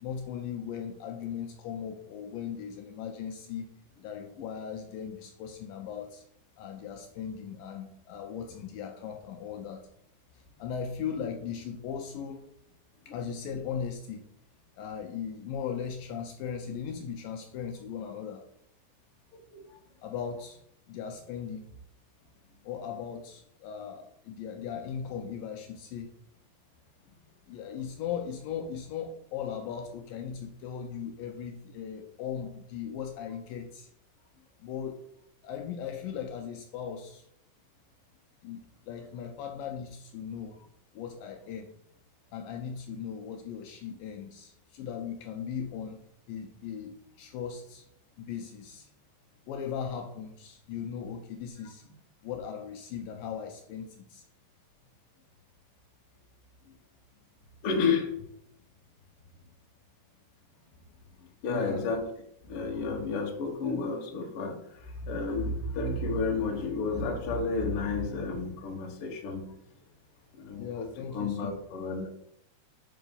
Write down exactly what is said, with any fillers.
not only when arguments come up or when there's an emergency that requires them discussing about uh, their spending and uh, what's in the account and all that. And I feel like they should also, as you said, honesty, uh, i- more or less transparency. They need to be transparent with one another about their spending or about uh, their, their income, if I should say. Yeah, it's not it's not it's not all about, okay, I need to tell you everything, uh, all the what I get. But I mean, I feel like as a spouse, like my partner needs to know what I earn, and I need to know what he or she earns, so that we can be on a, a trust basis. Whatever happens, you know, okay, this is what I've received and how I spent it. Yeah, exactly. Uh, you, have, you have spoken well so far. Um, thank you very much. It was actually a nice um, conversation. Um, Yeah, hope to thank you come back so. for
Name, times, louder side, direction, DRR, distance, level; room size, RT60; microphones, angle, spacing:
voice 1, 0.0-3.7 4.0-6.2 6.6-9.8 10.3-12.4 13.1-14.2 14.8-18.4 20.0-20.6 20.9-21.7 22.6-26.1 27.5-33.9 34.6-35.0 35.4-37.3 38.4-40.6 40.9-41.7 42.3-46.0 46.3-47.8 48.2-48.9 49.5-51.8 52.2-54.2 61.4-61.9 70.6-71.6, left 7 dB, 85° left, 3 dB, 2.1 m, -38 dB
voice 2, 19.3-19.8 57.6-58.1 61.4-62.0 62.4-69.4 70.3-72.1, left 4 dB, 60° left, 1 dB, 1.6 m, -31 dB
5.8 x 5.3 x 5.3 m, 0.73 s
omnidirectional pair, 4.4 m